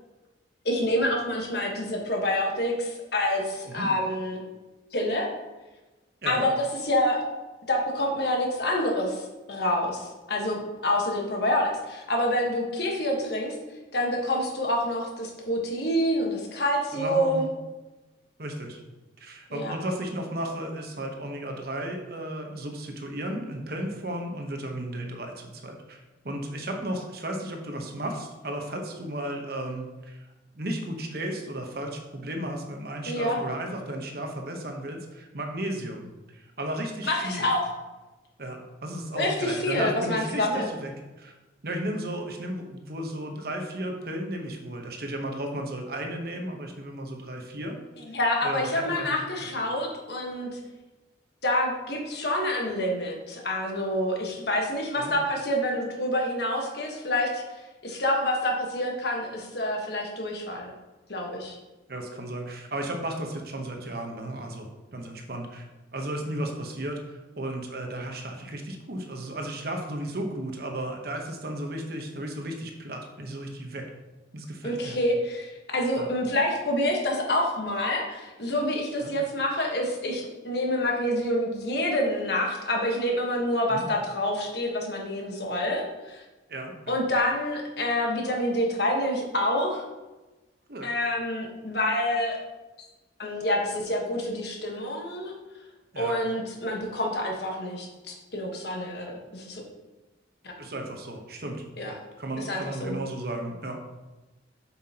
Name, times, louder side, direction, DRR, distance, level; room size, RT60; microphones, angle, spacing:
voice 1, 0.6-4.4 4.9-5.3 6.2-7.3 7.7-13.6 13.9-17.5 19.5-19.8 33.1-33.4 37.0-37.7 39.1-40.7 48.1-50.6 51.4-57.4 57.8-60.7 61.1-61.6 74.6-86.2 86.9-89.8 90.8-92.4 93.2-95.3 96.0-99.6 101.8-101.9 102.4-103.0, left 1 dB, 55° left, 0 dB, 1.3 m, -27 dB
voice 2, 16.9-17.4 18.4-18.8 19.2-37.5 38.4-40.9 41.2-41.3 41.6-47.8 48.4-49.1 54.9-55.1 61.9-65.7 65.9-73.8 74.3-75.0 76.0-76.1 79.0-79.1 83.7-83.8 86.5-87.0 90.7-90.9 95.9-96.1 100.6-101.6 102.2-103.8, right 1 dB, 55° right, 2 dB, 1.0 m, -34 dB
7.5 x 5.8 x 2.9 m, 1.1 s
head